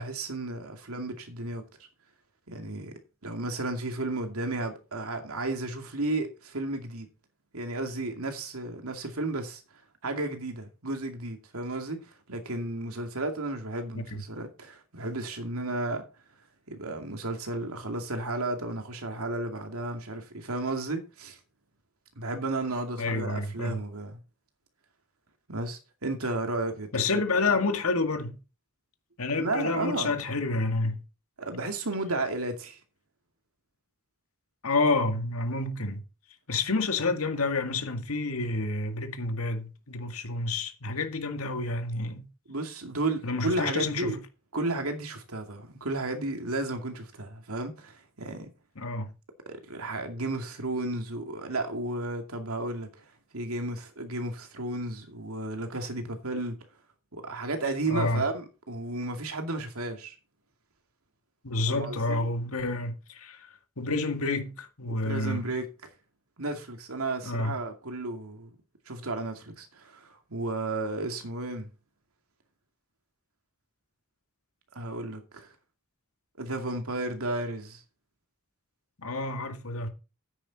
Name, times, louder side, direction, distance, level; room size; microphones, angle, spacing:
voice 1, 0.0-1.6 2.5-2.9 3.2-7.1 7.5-9.6 10.0-16.0 16.7-21.4 22.2-24.2 25.5-27.6 29.3-30.2 31.4-32.8 42.5-44.2 44.5-48.5 49.5-53.0 53.3-56.6 57.1-60.1 61.6-62.3 64.9-65.7 66.4-68.5 68.9-71.7 74.7-75.5 76.4-77.8, right 2 dB, 90° right, 2.4 m, -33 dB
voice 2, 23.0-23.8 26.9-28.4 29.2-31.0 34.6-36.0 36.5-42.3 43.2-44.2 48.8-49.1 57.9-58.2 61.4-63.5 63.8-65.5 67.2-67.5 79.0-79.9, left 3 dB, 85° left, 2.0 m, -29 dB
9.9 x 9.1 x 4.2 m
head